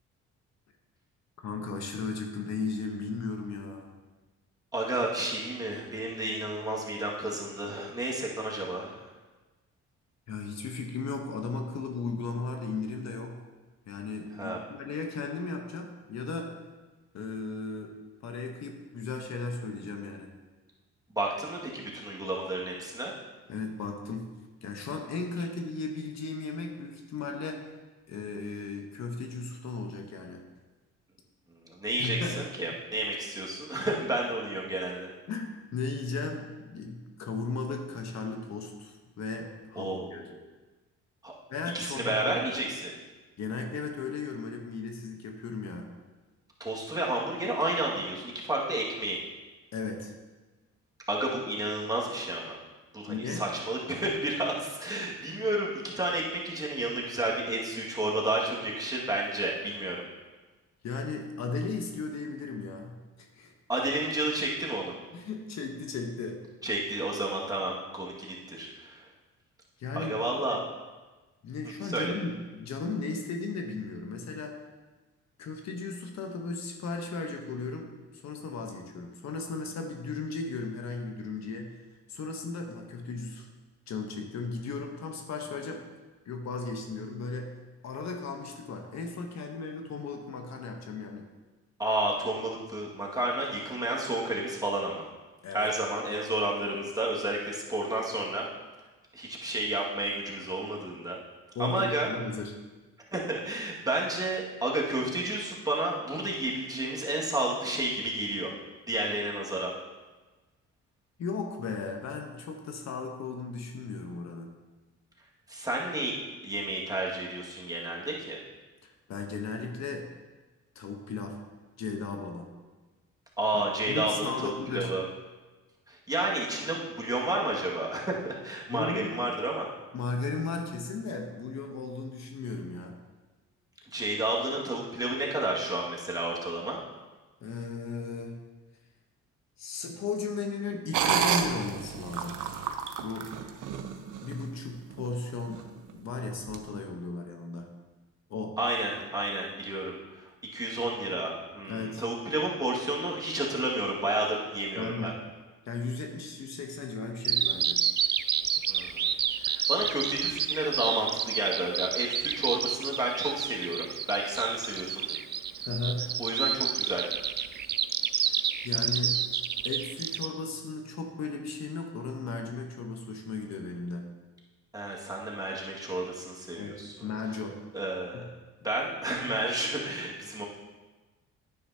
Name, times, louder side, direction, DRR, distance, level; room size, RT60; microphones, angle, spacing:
voice 1, 1.4-3.9 10.3-13.4 13.9-16.5 17.1-17.9 18.2-20.3 23.5-24.3 24.6-27.6 28.1-30.4 32.0-32.4 35.3-40.3 41.5-42.4 43.4-45.9 49.7-50.1 53.1-53.5 60.8-63.5 65.1-66.4 69.8-70.2 70.5-70.6 71.4-74.6 75.4-77.9 78.2-81.8 82.1-83.5 83.9-85.8 86.2-87.6 87.8-91.3 95.4-95.7 101.5-102.6 111.2-114.5 118.8-120.1 120.7-121.4 121.8-122.5 123.5-124.9 128.7-129.2 129.9-133.0 137.4-138.4 139.6-142.4 143.0-143.3 144.2-145.6 145.9-147.7 148.3-148.6 151.7-152.0 154.7-155.1 155.6-157.9 159.3-159.6 165.6-166.0 168.2-169.2 169.6-174.1 176.6-177.6 178.1-178.3, left 4 dB, 65° left, 4 dB, 1.1 m, -36 dB
voice 2, 4.7-9.0 14.4-14.6 21.2-23.1 31.8-35.1 39.8-40.4 41.2-41.3 41.7-42.9 46.6-49.2 51.1-52.6 52.9-60.0 63.7-64.9 66.6-69.0 69.9-70.6 71.8-72.1 91.8-95.0 95.5-98.4 99.1-101.2 101.6-102.1 103.1-108.5 108.9-109.7 115.5-116.1 116.4-118.4 123.4-125.0 125.9-129.7 133.9-136.8 148.6-155.1 158.7-159.1 159.5-165.2 166.2-167.0 174.7-176.9 177.7-178.3 178.6-180.4, right 1 dB, 10° right, -3 dB, 2.0 m, -31 dB
sound 1, 140.9-144.4 144.9-145.0 145.5-145.9 146.5-146.6, right 8 dB, 90° right, 0.8 m, -30 dB
Bird vocalization bird call bird song, 157.2-170.3, right 9 dB, 35° right, 0.4 m, -29 dB
9.9 x 9.5 x 2.8 m, 1.2 s
cardioid pair, 90°, 30 cm